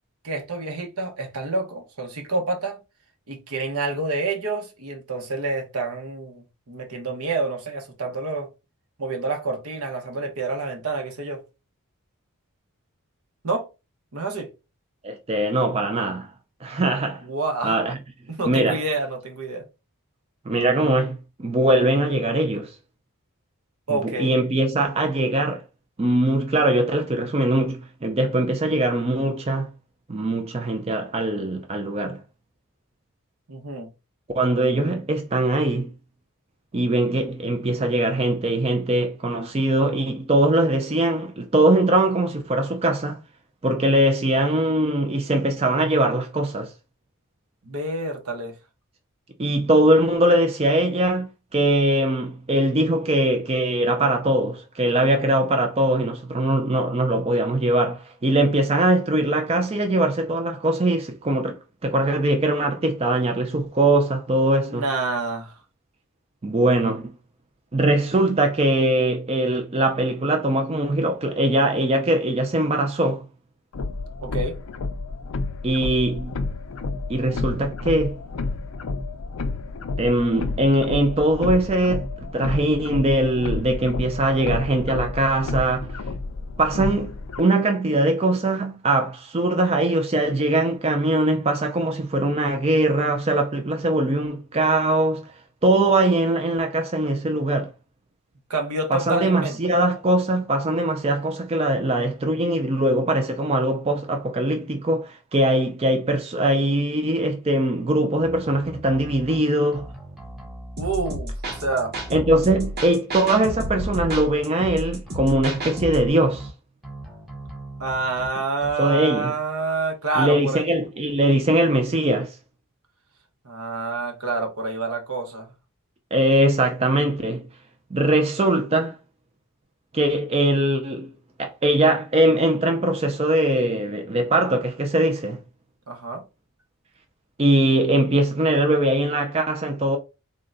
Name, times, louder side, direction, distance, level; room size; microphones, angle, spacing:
voice 1, 0.2-2.8 3.3-8.5 9.0-11.4 13.4-13.7 14.1-14.5 17.2-17.8 18.3-19.6 23.9-24.3 33.5-33.9 47.7-48.5 64.7-65.5 74.2-74.6 98.5-99.7 110.8-111.9 117.8-120.6 123.4-125.5 135.9-136.2, right 3 dB, 80° right, 1.0 m, -28 dB
voice 2, 15.0-16.3 16.6-17.2 17.6-18.0 18.5-18.8 20.5-22.7 23.9-25.6 26.0-29.7 30.1-32.2 34.3-35.9 36.7-43.2 43.6-46.7 49.4-61.6 61.8-64.8 66.4-67.1 67.7-73.2 75.6-76.4 77.1-78.2 80.0-82.1 82.3-86.0 86.6-95.3 95.6-97.7 98.9-109.9 112.1-116.5 118.8-119.3 120.2-122.3 126.1-127.4 127.9-129.0 129.9-131.1 131.4-135.4 137.4-140.0, right 1 dB, 25° right, 0.4 m, -21 dB
sound 1, 73.7-87.4, left 3 dB, 70° left, 0.4 m, -30 dB
sound 2, 108.2-109.4 109.7-111.2 111.5-112.9 113.3-114.7 115.1-116.5 116.8-118.3 118.6-118.7, right 1 dB, ahead, 0.8 m, -41 dB
sound 3, 110.8-116.1, right 1 dB, 45° right, 1.1 m, -31 dB
3.7 x 2.2 x 3.8 m
head